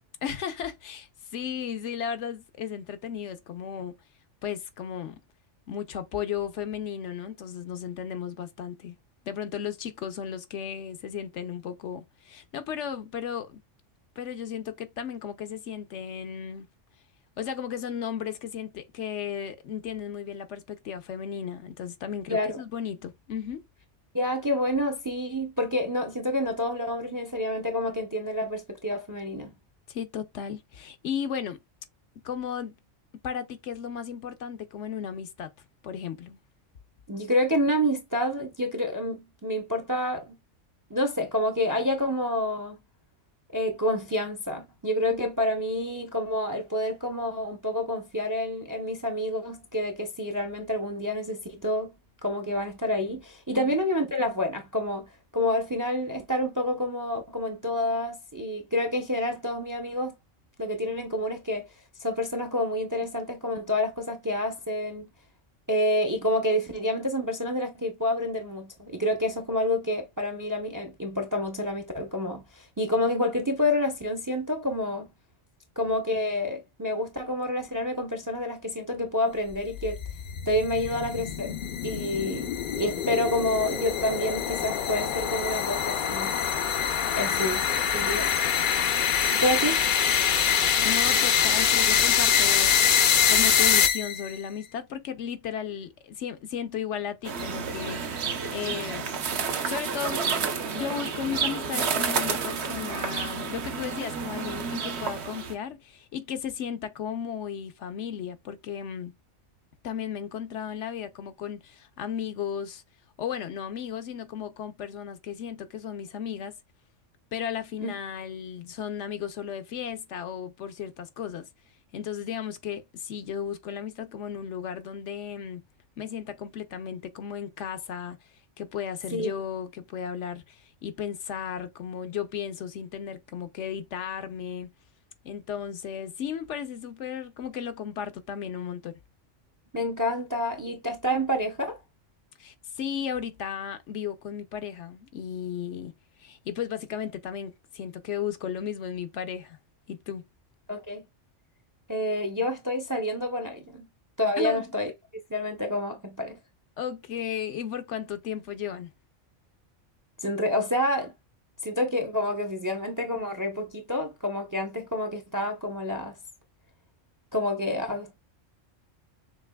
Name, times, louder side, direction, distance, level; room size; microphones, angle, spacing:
voice 1, 0.2-4.0 4.4-5.2 5.7-9.0 9.3-13.6 14.2-16.7 17.4-23.6 29.9-31.6 32.2-32.7 33.2-35.5 35.8-36.4 53.5-53.8 87.2-87.3 90.8-92.7 93.3-98.2 98.5-99.2 99.6-100.4 100.7-109.1 109.8-112.8 113.2-116.5 117.3-121.5 121.9-125.6 126.0-128.2 128.6-134.7 135.2-139.0 142.4-145.9 146.2-149.6 149.9-150.2 154.4-154.7 156.8-158.9, left 8 dB, 75° left, 1.0 m, -35 dB
voice 2, 22.3-22.6 24.1-29.5 37.1-40.4 40.9-42.8 43.5-51.9 52.2-60.1 60.6-61.7 62.0-65.1 65.7-75.1 75.8-80.0 80.5-81.6 81.8-86.4 87.1-87.7 87.9-88.3 89.3-89.8 117.8-117.9 129.1-129.3 139.7-141.8 150.7-151.0 151.9-153.9 154.2-154.9 155.3-156.4 160.2-161.1 161.6-166.2 167.3-168.1, left 1 dB, 25° right, 0.4 m, -28 dB
sound 1, 79.5-94.4, left 8 dB, 55° left, 0.6 m, -24 dB
sound 2, 97.2-105.5, right 6 dB, 65° right, 1.0 m, -30 dB
6.6 x 2.9 x 2.2 m
omnidirectional pair, 1.3 m